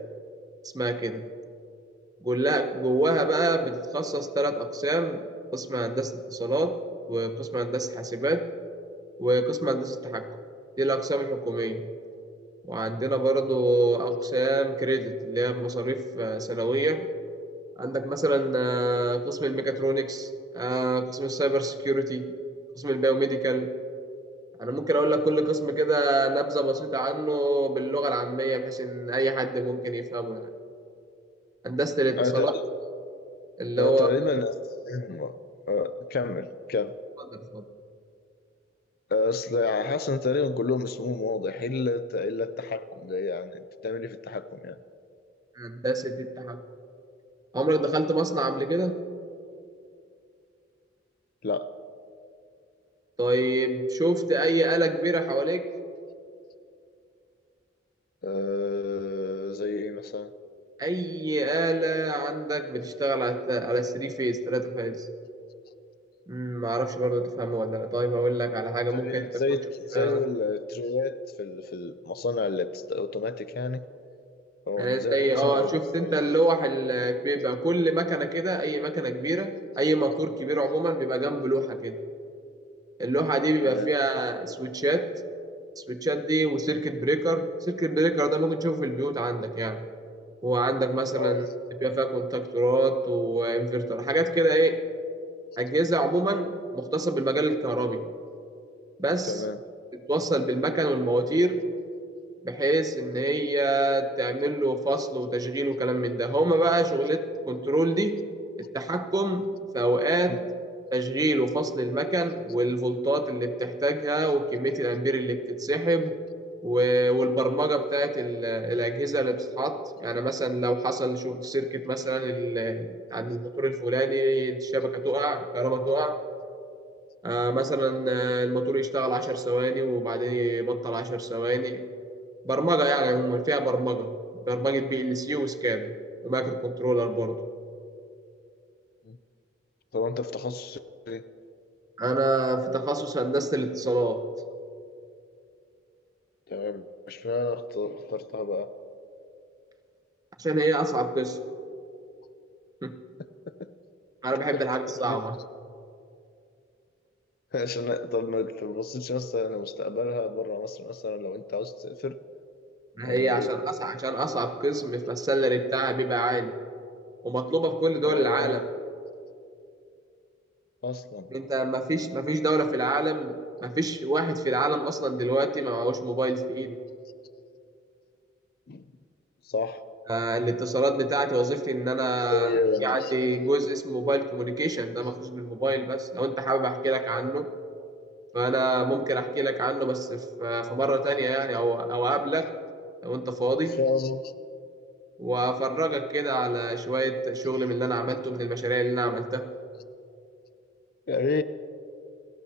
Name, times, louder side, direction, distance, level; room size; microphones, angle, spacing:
voice 1, 0.7-1.3 2.2-6.8 7.1-8.5 9.2-10.4 10.8-11.9 12.6-17.1 17.8-20.3 20.5-22.3 22.7-23.7 24.6-30.5 31.6-32.5 33.6-34.1 37.3-37.6 45.6-46.6 47.5-49.0 53.2-55.7 60.8-65.1 66.3-69.2 69.5-69.6 69.9-70.2 74.8-82.0 83.0-85.1 85.9-89.8 90.4-91.4 91.8-94.9 95.6-98.1 99.0-99.4 100.1-101.6 102.4-108.2 108.6-110.5 110.9-116.2 116.6-126.2 127.2-131.9 132.4-134.2 134.5-135.9 136.2-137.4 142.0-144.3 150.4-151.5 152.8-153.0 154.2-155.4 163.0-166.6 167.2-168.6 171.3-176.8 180.1-182.5 182.8-187.5 188.3-192.5 193.0-193.8 195.2-199.5, right 1 dB, 20° right, 0.7 m, -26 dB
voice 2, 32.2-32.6 33.8-35.4 35.7-36.9 39.1-44.8 51.4-51.7 58.2-60.3 68.9-69.6 69.9-73.8 74.7-76.3 83.6-83.9 91.1-91.5 99.3-99.6 110.3-110.5 139.1-139.2 139.9-140.8 141.1-141.2 146.5-148.7 153.5-153.7 154.5-155.2 157.5-162.2 163.0-163.5 168.0-168.7 170.8-171.3 178.7-178.8 179.5-179.8 182.3-183.1 193.8-194.3 201.1-201.4, left 3 dB, 55° left, 0.5 m, -29 dB
29.5 x 17.5 x 2.8 m
head